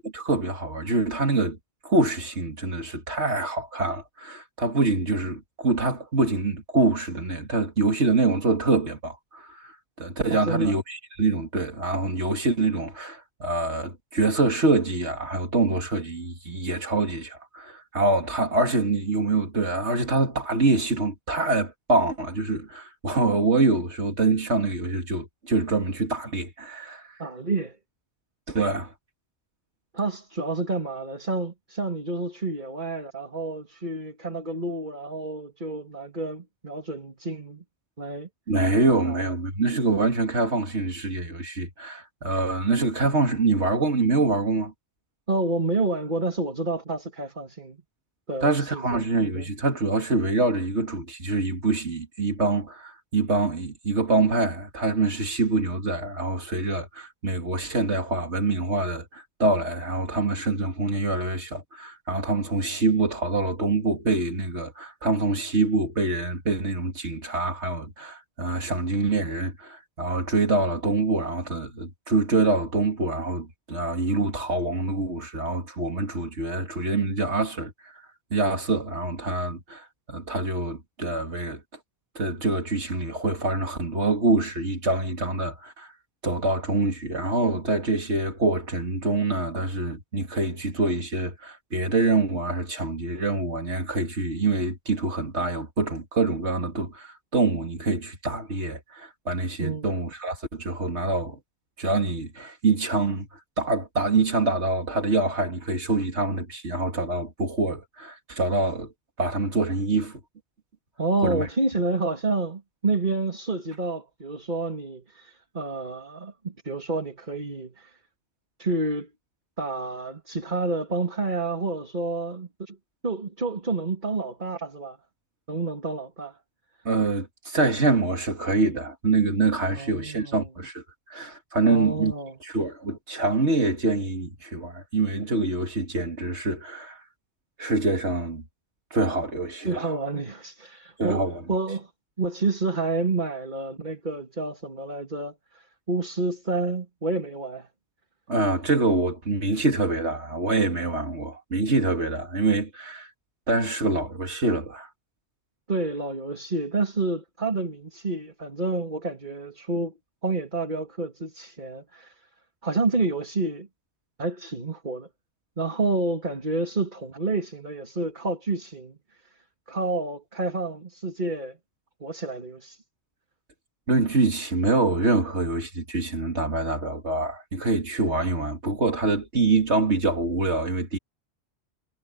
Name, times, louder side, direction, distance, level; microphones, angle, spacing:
voice 1, 0.0-1.6 1.8-27.2 28.5-28.9 38.5-44.7 48.4-78.0 78.3-81.6 82.1-85.9 86.2-101.4 101.8-108.9 109.2-110.2 111.2-111.5 126.8-130.8 131.1-132.1 132.4-137.0 137.6-138.4 138.9-139.9 141.0-141.4 148.3-153.1 153.5-154.9 173.9-181.0, right 3 dB, 90° right, 2.8 m, -25 dB
voice 2, 10.3-10.7 27.2-27.8 29.9-37.6 38.0-38.3 38.9-39.2 45.3-47.8 48.3-49.0 49.3-49.5 99.6-99.9 111.0-117.9 118.6-119.1 119.6-122.8 123.0-125.0 125.5-126.4 129.7-130.5 131.6-132.3 139.6-141.9 142.2-147.7 155.7-159.9 160.2-162.1 162.6-163.7 164.2-165.1 165.6-169.0 169.7-171.6 172.0-172.8, right 3 dB, 45° right, 2.9 m, -29 dB
omnidirectional pair, 1.1 m